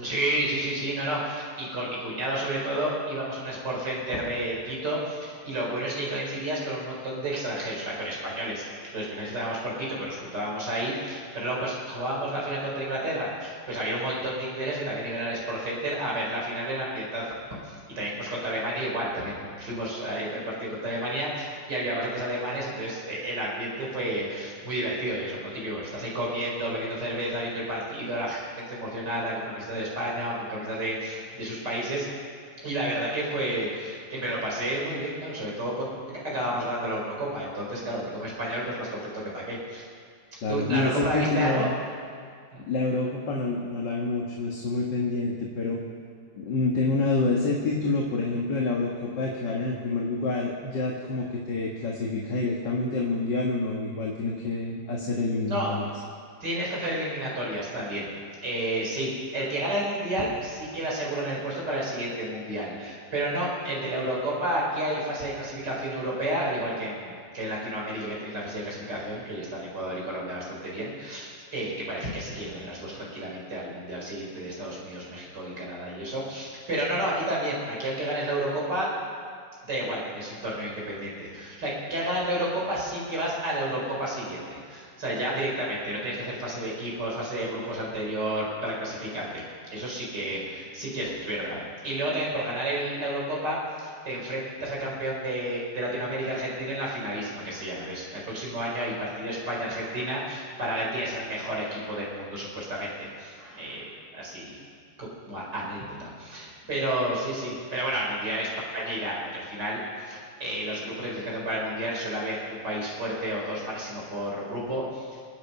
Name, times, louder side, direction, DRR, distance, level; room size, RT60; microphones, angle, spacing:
voice 1, 0.0-8.6 8.9-32.1 32.6-39.8 40.5-41.7 42.5-42.6 55.4-55.7 56.4-58.1 58.4-78.9 79.6-89.4 89.7-91.6 91.8-104.6 105.3-115.1, right 1 dB, 65° right, -4 dB, 5.1 m, -31 dB
voice 2, 40.4-41.8 42.6-45.8 46.4-55.9, left 3 dB, 70° left, -2 dB, 2.2 m, -27 dB
27.0 x 9.4 x 5.5 m, 2.2 s
omnidirectional pair, 2.0 m